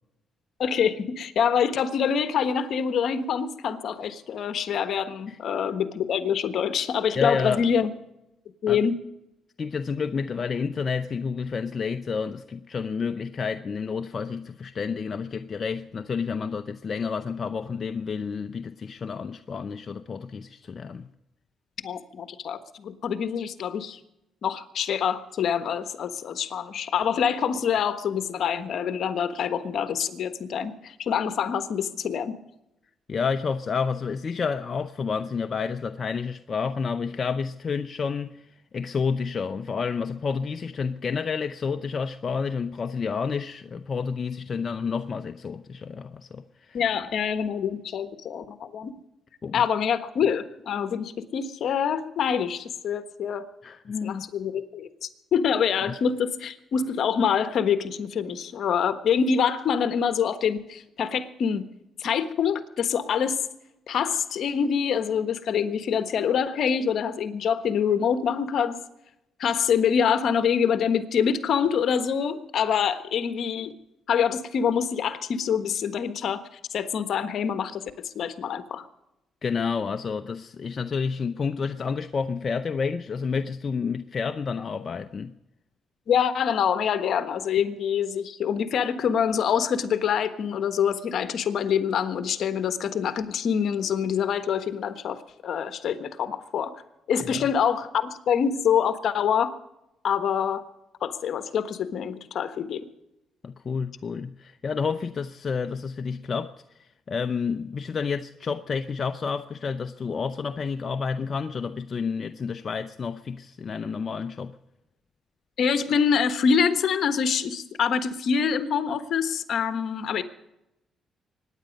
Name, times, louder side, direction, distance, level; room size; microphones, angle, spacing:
voice 1, 0.6-7.9 8.6-8.9 21.8-24.0 24.4-32.4 46.7-48.9 49.5-53.4 54.0-61.7 62.0-63.4 63.9-68.8 69.4-73.7 74.1-76.4 76.7-78.9 86.1-96.7 97.1-99.6 100.0-100.6 101.0-102.8 115.6-120.2, left 7 dB, 65° left, 1.3 m, -25 dB
voice 2, 7.1-7.7 8.7-8.8 9.6-21.1 33.1-46.8 49.4-49.6 53.6-54.2 79.4-85.3 97.2-97.4 103.4-106.5 106.8-114.6, left 5 dB, 40° left, 0.7 m, -30 dB
24.0 x 10.5 x 5.3 m
cardioid pair, 90°, 0 cm